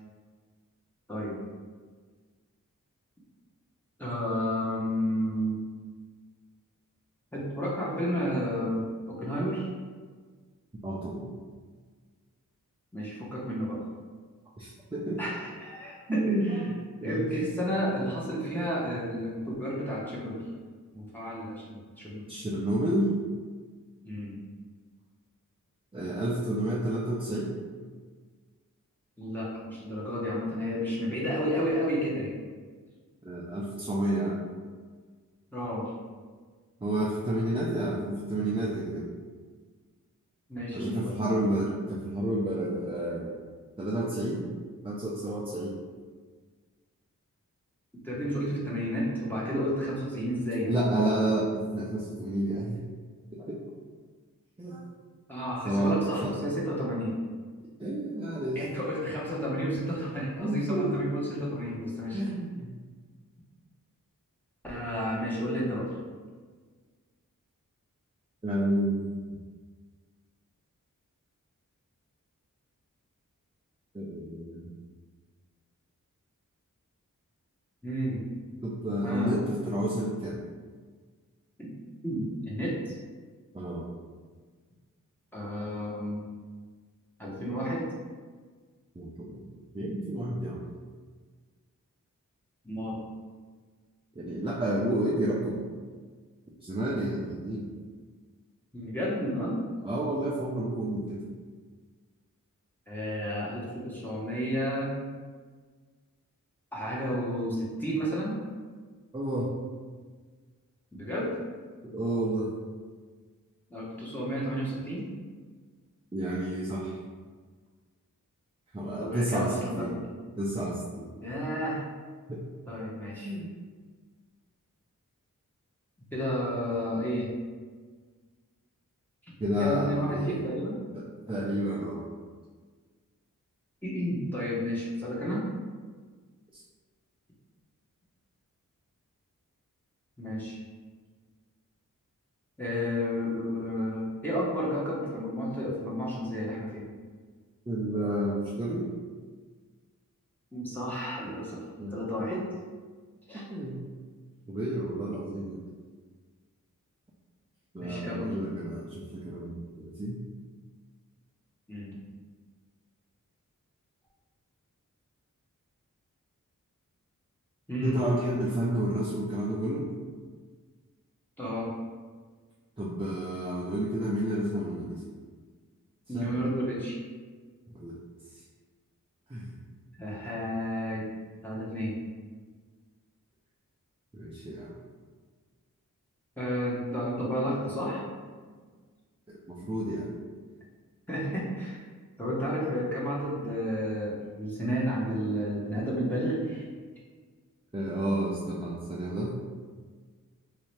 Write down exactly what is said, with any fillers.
طيب. أم... اتفرجت على فيلم آه، اوبنهايمر. ماشي، فكك منه بقى. ايه إيه السنة اللي حصل فيها الانفجار بتاع تشيرنوبل، مفاعل تشيرنوبل؟ مم. آه، ألف وثمانمائة وثلاثة وتسعين. لا مش الدرجات دي، عامة هي مش بعيدة قوي قوي قوي كده يعني. آه، ألف وتسعمية يعني. اه. هو في الثمانينات يعني، في الثمانينات كده كده. ماشي عشان كان في يبقى. الحرب الب... كان في الحرب الب... آه، تلاتة وتسعين، سبعة وتسعين. انت يا ابني مش قلت في الثمانينات وبعد كده قلت خمسة وتسعين ازاي لا يعني؟ لا لا لا خمسة وثمانين يعني. اه هحسبها لك سبعة صح، بس هي ستة وتمانين. يعني انت قلت خمسة وتمانين و86، قصدي سبعة وتمانين و86، بس ماشي. آه ماشي، قول لي انت بقى. معلش. امم طب آه، ها. النت اخترعوه سنة كام؟ النت. اه. آم... ألفين وواحد. ايه ألفين وواحد يا عم؟ ما يعني لا، هو ادي رقم زمان يعني قديم. بجد من زمان. اه والله، فهم ابوك وامك كده. آه ألف وتسعمية حاجة وستين مثلا. اه. بجد. اه والله. ألف وتسعمية وتمانية وستين. يعني صح. طب هي كام أصلا بقى؟ تسعة وستين. تسعة وستين. ياه. طيب ماشي. كده إيه؟ كده كده اتنين واحد ليك تقريبا. تقريبا اه. طيب ماشي، أسألك أنا. ماشي. آه... إيه أكبر كوكب في مجموعة في المجموعة الشمسية اللي إحنا فيها؟ المشتري. صح للأسف، تلاتة واحد. طبيعي والله العظيم يعني. ماشي كمل. بقول لك انا اشوف لك انا من دلوقتي. مم. انت طبعا مم. بتحب الفن والرسم والكلام ده كله. اه. طب آه، ما تقولي كده، مين اللي رسم الموناليزا؟ سهلة دي. ليوناردو دافنشي. ولا. هاي. تلاتة اتنين. ماشي يا عم. آه، انت انت بلغت صح؟ المفروض يعني. طب انت عارف كم عدد آه، السنان عند ال- البني ادم البالغ؟ اه آه، استنى ثانية ده.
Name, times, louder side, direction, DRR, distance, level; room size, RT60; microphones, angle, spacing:
voice 1, 4.0-5.6 7.3-9.7 12.9-13.9 15.2-16.6 17.0-20.5 20.9-22.3 24.0-24.4 29.2-32.3 35.5-35.9 40.5-41.1 48.0-50.7 55.3-57.2 58.5-62.2 64.6-66.0 77.8-78.2 79.0-79.4 81.6-81.7 82.0-83.0 85.3-86.3 87.2-87.9 92.6-93.0 98.7-99.6 102.9-105.0 106.7-108.4 110.9-111.3 113.7-115.1 119.0-119.9 121.2-121.8 122.7-123.3 126.1-127.3 129.2-129.3 129.6-130.8 131.3-131.6 133.8-135.4 140.2-140.6 142.6-146.9 150.5-152.4 153.3-153.4 157.8-158.3 161.7-161.9 167.7-168.0 171.4-171.7 176.1-177.0 180.0-181.1 181.4-182.0 186.4-188.0 191.1-191.9 192.2-196.7, equal, 5° left, -7 dB, 0.9 m, -31 dB
voice 2, 10.8-11.3 14.6-15.2 16.1-16.6 17.0-17.3 22.3-23.1 25.9-27.5 33.2-34.4 36.8-39.1 40.7-43.4 43.8-44.4 44.8-45.8 50.7-52.8 53.3-53.6 54.6-54.9 55.6-55.9 56.2-56.3 57.8-58.6 60.4-60.9 62.1-62.7 68.4-69.2 73.9-74.7 78.6-80.4 83.5-83.9 89.0-89.4 89.7-90.7 94.2-95.6 96.6-97.6 99.8-101.2 109.1-109.5 111.8-112.5 116.1-117.0 118.7-119.9 120.4-121.1 122.3-122.4 123.2-123.5 129.4-130.4 131.3-132.1 136.5-136.6 147.7-148.9 151.8-151.9 152.3-152.4 153.3-153.9 154.5-155.6 157.7-160.2 167.8-169.9 172.8-175.0 176.1-176.5 177.8-177.9 179.3-179.5 184.1-184.7 189.5-190.1 197.7-199.4, right 1 dB, 15° right, -5 dB, 0.5 m, -30 dB
3.2 x 2.8 x 3.1 m, 1.5 s
wide cardioid pair, 65°, 33 cm